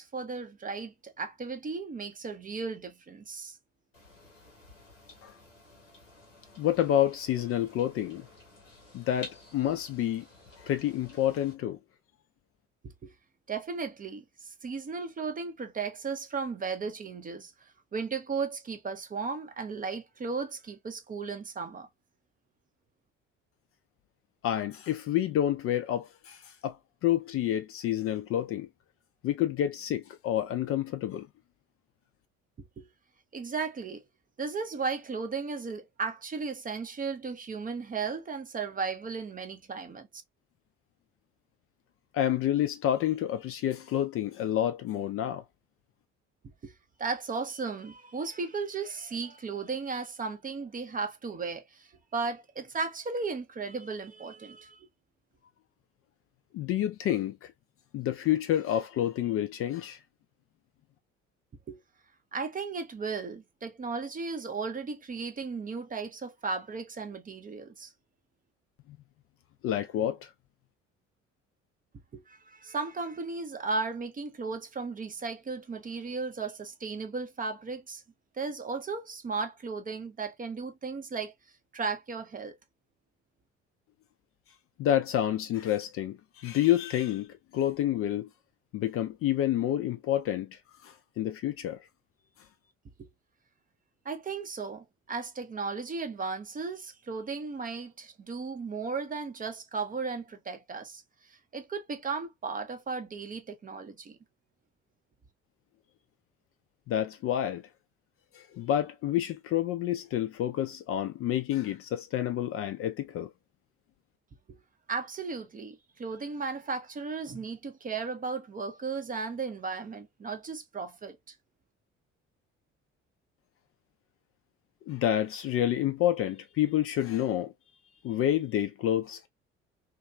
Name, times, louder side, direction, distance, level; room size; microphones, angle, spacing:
voice 1, 0.0-3.6 12.8-13.1 13.5-17.5 17.9-21.9 32.6-32.9 33.3-34.0 34.4-40.1 46.6-46.7 47.0-54.9 61.7-61.8 62.3-67.9 72.1-78.0 78.3-81.3 81.7-82.6 93.0-93.1 94.0-104.2 114.5-114.6 114.9-121.2, right 4 dB, 20° right, 0.5 m, -35 dB
sound 1, 3.9-11.5, left 2 dB, 90° left, 0.8 m, -52 dB
voice 2, 6.6-8.2 8.9-10.2 10.7-11.8 24.4-26.8 27.0-28.7 29.2-31.3 42.1-45.4 56.5-57.4 57.9-60.0 69.6-70.3 84.8-88.3 88.7-91.8 106.9-107.6 108.3-113.3 124.9-127.5 128.0-129.3, left 11 dB, 40° left, 0.4 m, -29 dB
2.8 x 2.3 x 2.2 m
figure-of-eight pair, 50°, 37 cm